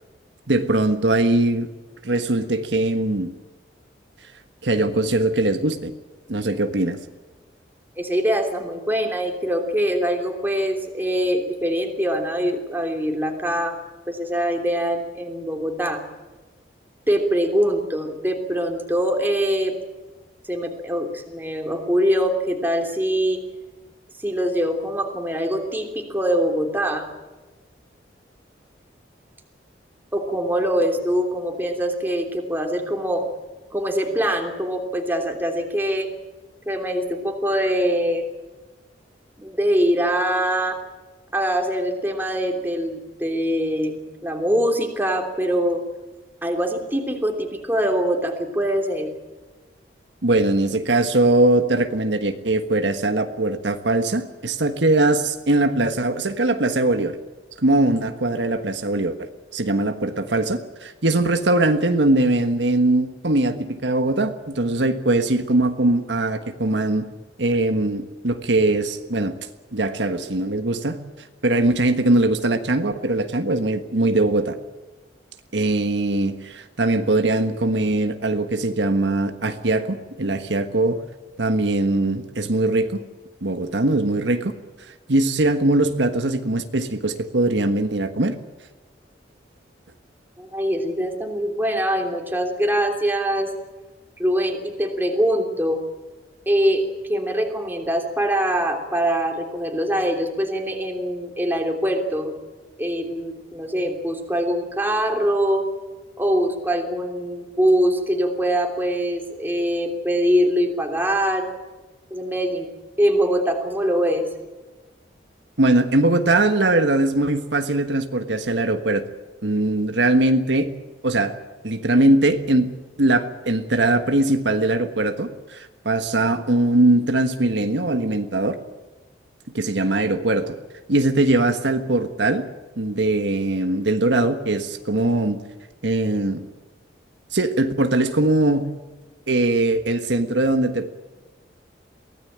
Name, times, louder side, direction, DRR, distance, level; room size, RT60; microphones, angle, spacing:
voice 1, 0.5-1.7 2.0-3.3 4.6-5.9 6.3-7.0 50.2-57.2 57.6-67.1 67.4-69.3 69.7-74.5 75.5-81.0 81.4-83.0 83.4-88.4 115.6-119.0 119.4-120.7 121.0-121.4 121.6-122.7 123.0-128.6 129.5-130.6 130.9-132.5 132.8-135.4 135.8-136.4 137.3-138.7 139.3-140.9, right 2 dB, 80° right, 7 dB, 1.5 m, -21 dB
voice 2, 8.0-13.8 14.1-16.0 17.1-19.8 20.5-23.4 24.2-27.1 30.1-33.3 33.7-36.1 36.7-38.2 39.4-40.8 41.3-45.8 46.4-49.1 90.4-93.5 94.2-95.8 96.5-102.4 102.8-105.7 106.2-111.5 112.1-112.7 113.0-114.3, equal, 10° right, 3 dB, 3.1 m, -23 dB
23.5 x 17.0 x 8.8 m, 1.2 s
head